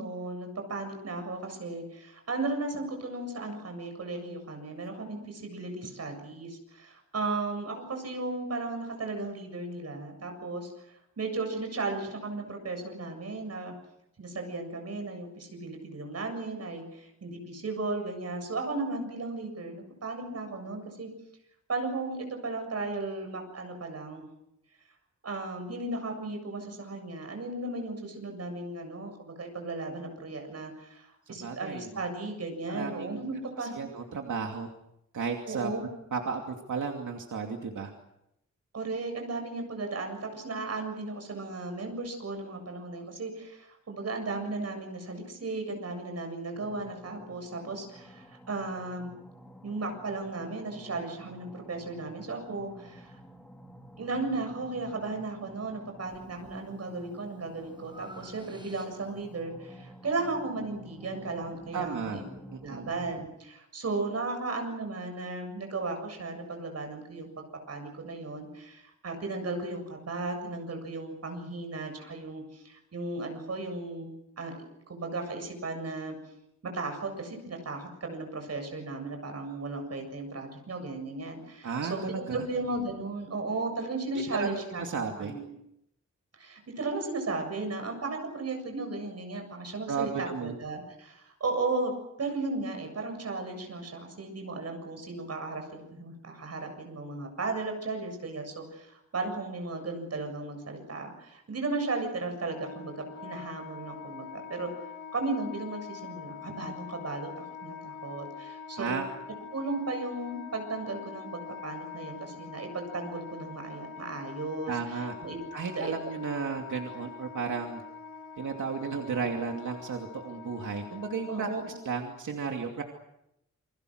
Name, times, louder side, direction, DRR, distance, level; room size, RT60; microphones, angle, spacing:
voice 1, 0.0-10.7 11.2-13.7 14.2-21.1 21.7-24.2 25.2-33.8 35.5-35.8 38.7-49.2 49.6-53.2 54.0-74.5 74.9-76.2 76.6-84.8 85.2-85.5 86.4-91.9 92.2-104.7 105.1-109.0 109.5-115.4 115.7-115.9 121.3-121.6, right 3 dB, 55° right, 4 dB, 7.4 m, -35 dB
voice 2, 31.3-31.9 32.7-33.3 33.6-34.7 35.1-35.7 36.1-37.9 61.7-62.2 62.5-62.9 81.6-82.5 84.1-85.3 89.9-90.6 108.8-109.0 114.7-115.2 115.5-117.8 118.4-121.5 121.8-122.8, right 5 dB, 85° right, 2 dB, 2.7 m, -34 dB
sound 1, 46.5-63.2, equal, 5° left, 2.8 m, -50 dB
Breathing, 56.1-56.6 57.0-59.3, right 1 dB, 15° right, 6.0 m, -52 dB
Wind instrument woodwind instrument, 102.4-121.9, left 6 dB, 90° left, 3.1 m, -44 dB
28.5 x 25.0 x 6.5 m, 0.82 s
wide cardioid pair, 170°, 29 cm